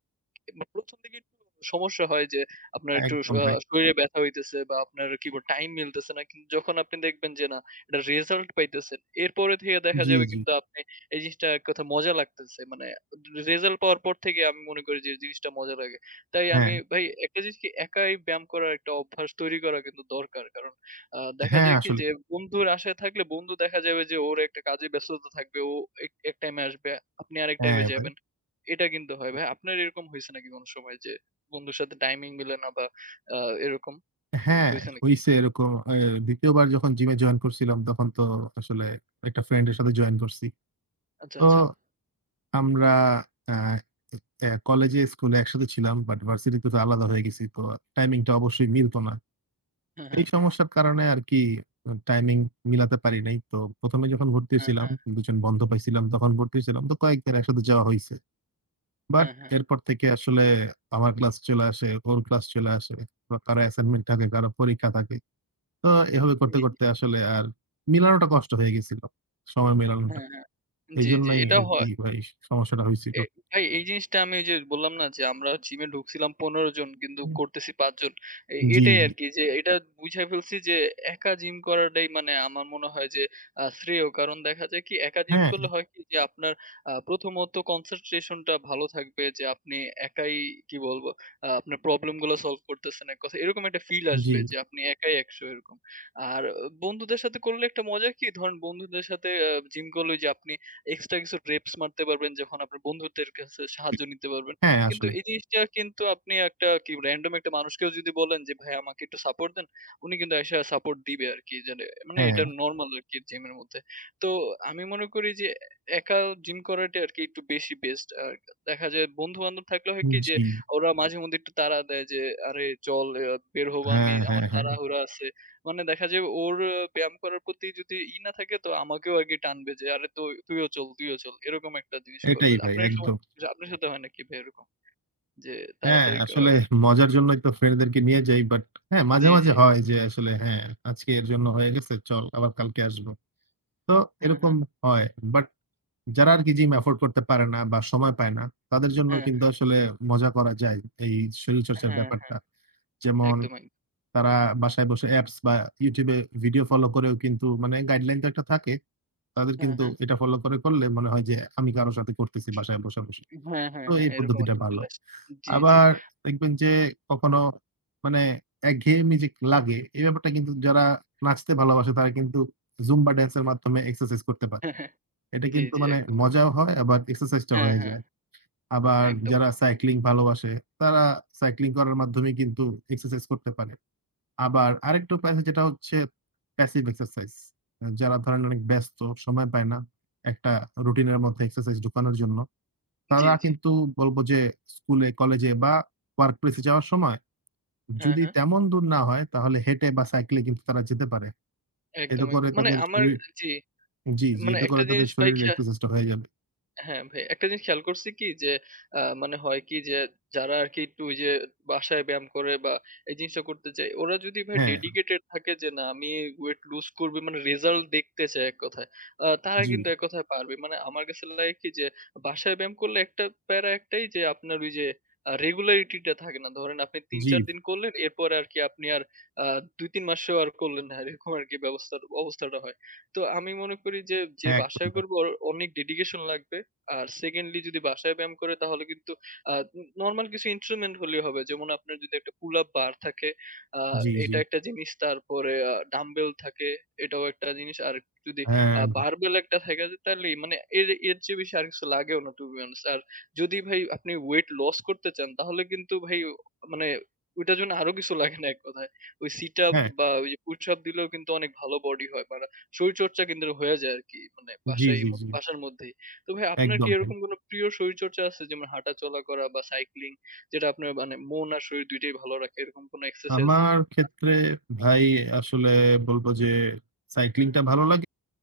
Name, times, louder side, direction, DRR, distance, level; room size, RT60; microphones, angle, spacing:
voice 1, 1.6-19.8 20.1-27.0 27.3-28.1 28.7-31.2 31.5-34.0 34.7-35.0 41.2-41.4 50.0-50.2 54.6-54.9 59.2-59.3 66.4-66.7 70.1-70.5 70.9-71.9 73.1-85.8 86.1-104.5 104.9-115.6 115.9-118.4 118.7-133.1 133.4-134.5 135.4-136.6 139.2-139.4 144.2-144.4 149.1-149.5 151.7-152.3 153.2-153.6 159.6-159.9 163.3-164.5 164.7-164.9 165.4-165.6 174.6-174.9 175.4-176.0 177.5-177.9 179.0-179.2 193.2-193.4 198.0-198.3 201.9-203.6 204.4-205.6 206.8-225.0 225.3-229.1 229.4-248.0 248.3-256.4 256.6-257.0 257.4-273.5 277.4-277.6, right 1 dB, 20° right, 6.0 m, -29 dB
voice 2, 2.9-3.6 9.9-10.4 16.5-16.8 21.4-22.0 27.6-28.1 34.3-40.5 41.4-41.7 42.5-43.8 44.4-49.2 50.1-58.1 59.1-65.2 65.8-67.5 67.9-69.0 69.6-70.1 71.0-72.2 72.5-73.2 77.2-77.4 78.6-79.1 85.3-85.5 94.1-94.5 104.6-105.1 112.2-112.5 120.0-120.6 123.9-124.8 132.2-133.2 135.8-138.6 138.9-143.1 143.9-145.5 146.1-152.4 153.0-153.5 154.1-158.8 159.4-163.2 163.9-167.6 168.0-172.5 172.8-174.6 175.3-178.0 178.7-183.8 184.4-186.1 186.6-187.3 187.8-189.8 190.2-192.5 193.1-194.5 194.9-195.8 196.2-197.2 197.9-201.3 202.1-203.2 204.1-206.3 214.5-214.8 219.6-219.8 227.1-227.4 234.4-234.6 243.9-244.4 248.4-248.9 259.7-259.9 264.7-265.4 266.6-266.9 273.3-276.8 277.1-278.0, right 3 dB, 55° right, 3.2 m, -23 dB
open air
wide cardioid pair, 45°, 40 cm